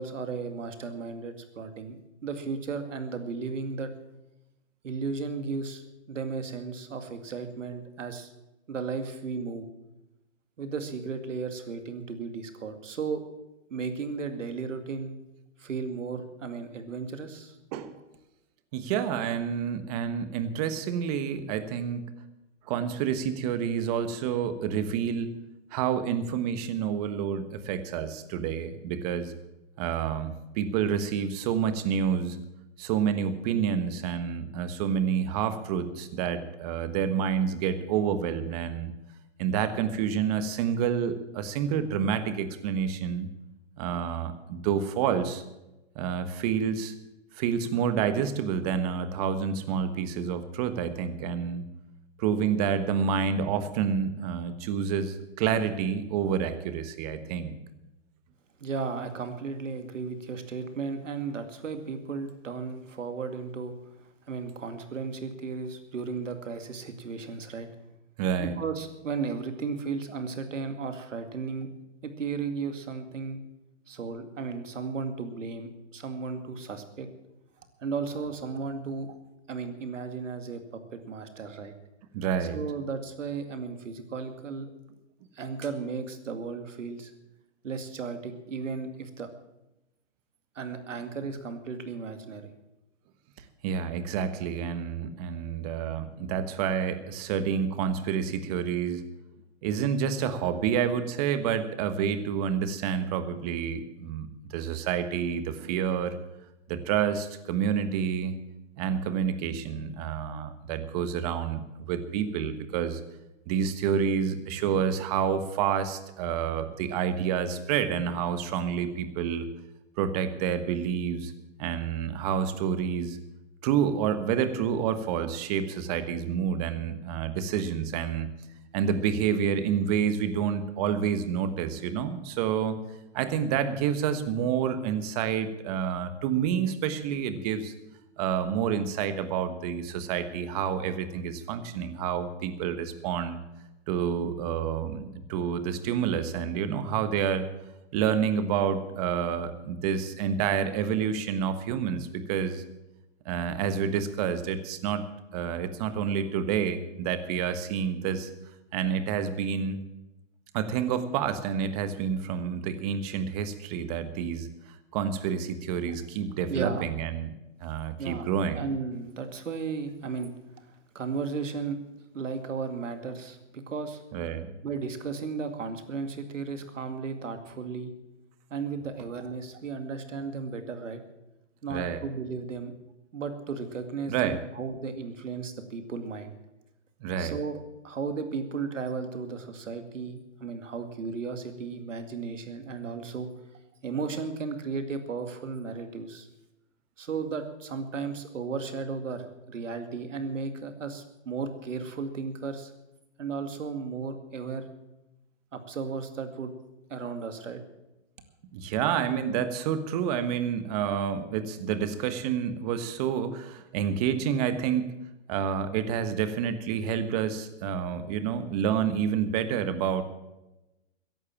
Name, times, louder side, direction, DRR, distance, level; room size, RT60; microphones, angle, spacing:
voice 1, 0.0-3.9 4.8-8.3 8.7-9.7 10.6-13.2 13.7-15.2 15.6-17.6 58.6-63.7 64.3-67.7 68.4-71.7 72.0-73.4 73.9-77.1 77.8-79.1 79.5-81.7 82.5-84.7 85.3-87.1 87.6-89.3 90.6-92.5 166.5-166.9 168.0-168.3 168.6-170.3 170.9-171.8 172.1-174.0 174.6-177.9 178.5-181.0 181.6-182.7 183.1-186.3 187.2-187.6 187.8-193.3 193.8-196.3 197.0-202.7 203.2-204.7 205.5-206.5 206.9-207.6, right 5 dB, 80° right, 7 dB, 2.3 m, -35 dB
voice 2, 18.7-22.0 22.7-25.3 25.7-29.3 29.8-32.4 32.8-38.9 39.4-43.3 43.8-45.4 45.9-46.9 47.3-51.7 52.2-57.6 68.2-68.6 82.1-82.6 93.6-99.1 99.6-106.2 106.7-108.4 108.8-113.0 113.5-119.5 120.0-121.3 121.6-123.2 123.6-128.3 128.7-132.8 133.1-137.7 138.2-143.4 143.9-147.5 147.9-152.6 153.2-155.0 155.3-158.3 158.7-159.8 160.5-164.5 164.9-167.3 167.6-168.7 174.1-174.5 181.7-182.0 184.1-184.4 187.0-187.4 208.5-214.9 215.3-220.0, right 8 dB, 30° right, 11 dB, 1.3 m, -28 dB
15.0 x 11.0 x 7.3 m, 0.96 s
hypercardioid pair, 145°, 37 cm